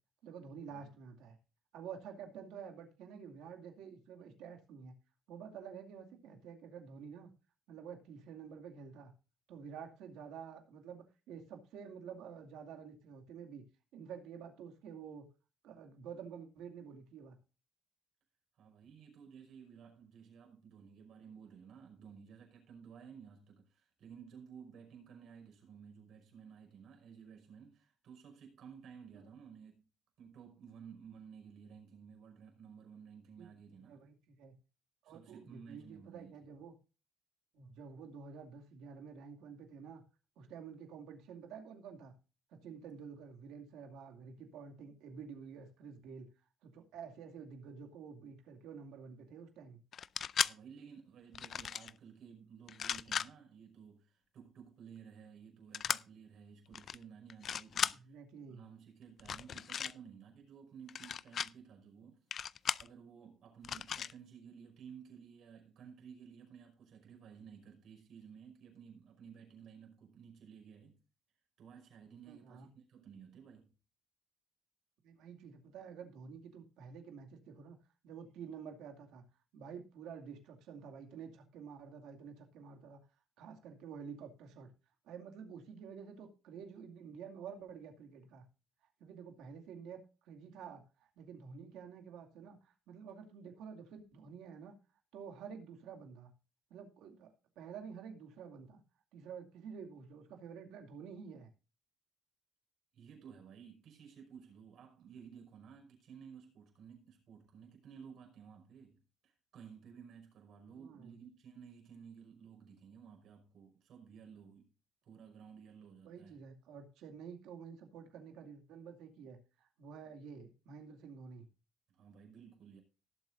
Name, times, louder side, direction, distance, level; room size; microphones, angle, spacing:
voice 1, 0.2-1.4 1.7-4.9 5.3-7.3 7.7-9.1 9.5-13.6 13.9-15.3 15.6-17.3 29.1-29.3 33.4-34.5 35.0-36.7 37.5-40.0 40.4-42.1 42.5-46.3 46.6-49.8 57.9-58.6 72.3-72.7 75.0-77.8 78.0-79.2 79.5-83.0 83.4-84.7 85.0-88.4 89.0-94.7 95.1-96.3 96.7-98.8 99.1-101.5 110.8-111.1 116.0-121.5, right 6 dB, 85° right, 2.3 m, -50 dB
voice 2, 18.6-29.8 30.2-34.1 35.0-36.4 50.4-58.2 58.5-62.3 62.8-71.0 71.6-73.7 102.9-114.7 115.0-116.4 121.9-122.8, right 7 dB, 70° right, 5.4 m, -55 dB
sound 1, 49.9-50.5 51.3-51.9 52.7-53.3 55.7-56.0 56.7-57.0 57.3-57.9 59.2-59.9 60.9-61.5 62.3-62.9 63.6-64.1, left 8 dB, 50° left, 0.4 m, -36 dB
18.5 x 8.0 x 2.6 m
cardioid pair, 100°, 0 cm